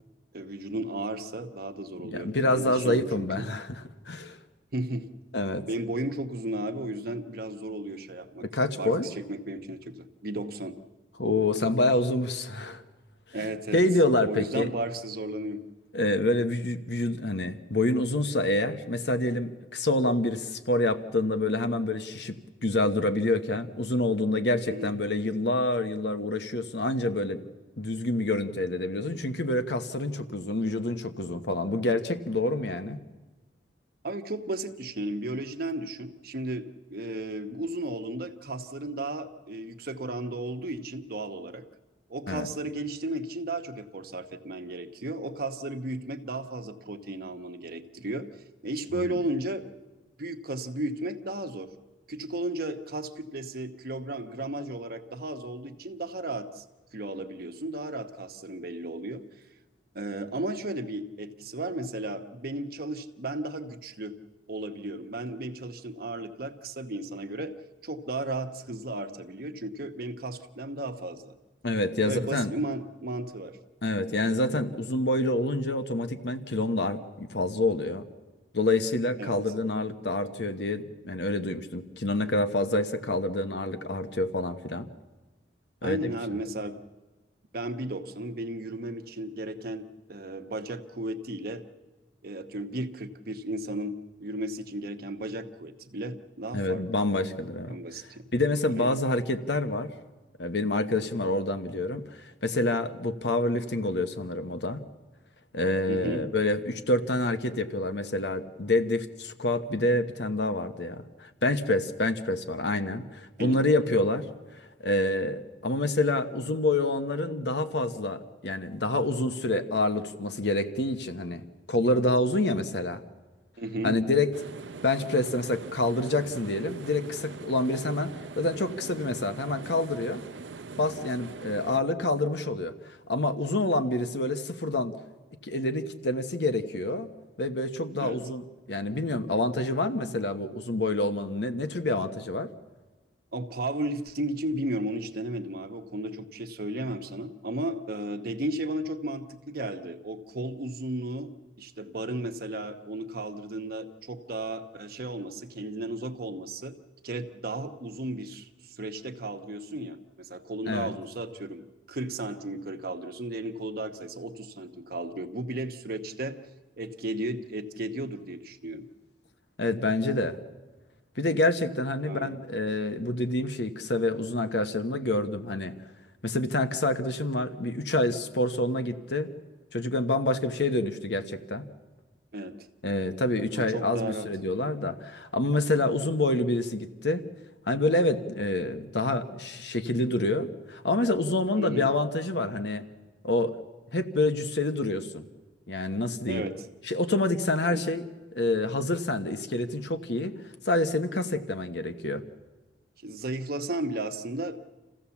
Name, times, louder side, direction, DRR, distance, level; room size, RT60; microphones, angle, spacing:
voice 1, 0.3-3.5 4.7-5.1 5.7-8.5 8.8-10.8 13.3-13.8 14.2-15.7 24.7-25.0 34.0-41.7 42.1-48.3 48.6-49.7 50.2-51.7 52.1-56.6 56.9-59.2 59.9-64.2 64.5-67.5 67.8-71.4 72.0-73.6 79.2-79.4 85.8-86.8 87.5-91.6 92.2-96.8 97.7-98.3 98.7-98.9 105.9-106.3 113.4-113.6 123.6-124.0 138.0-138.2 143.3-156.8 157.0-166.4 166.8-168.9 172.1-172.4 182.3-182.6 183.5-184.3 191.6-191.9 196.3-196.6 197.7-197.8 203.0-204.6, right 1 dB, 55° right, 8 dB, 1.1 m, -34 dB
voice 2, 2.1-4.4 5.3-5.6 8.4-9.1 11.2-12.8 13.7-14.7 15.9-22.4 22.6-27.4 27.8-33.0 42.3-42.5 48.9-49.1 71.6-72.5 73.8-78.0 78.5-84.9 85.8-86.1 96.5-97.8 98.3-99.9 100.4-104.8 105.5-114.3 114.8-123.0 123.8-124.3 124.8-128.1 128.4-130.2 130.8-135.0 135.4-137.1 137.4-142.5 160.7-160.9 169.6-170.4 171.2-175.7 176.2-179.3 179.7-181.6 182.8-187.2 187.7-192.8 193.2-193.6 193.9-195.3 195.7-196.4 196.9-198.0 198.3-200.3 200.6-202.2, left 2 dB, 65° left, 9 dB, 1.1 m, -27 dB
sound 1, 124.3-131.8, right 4 dB, 85° right, 0.7 m, -42 dB
28.5 x 15.5 x 7.2 m, 1.2 s
head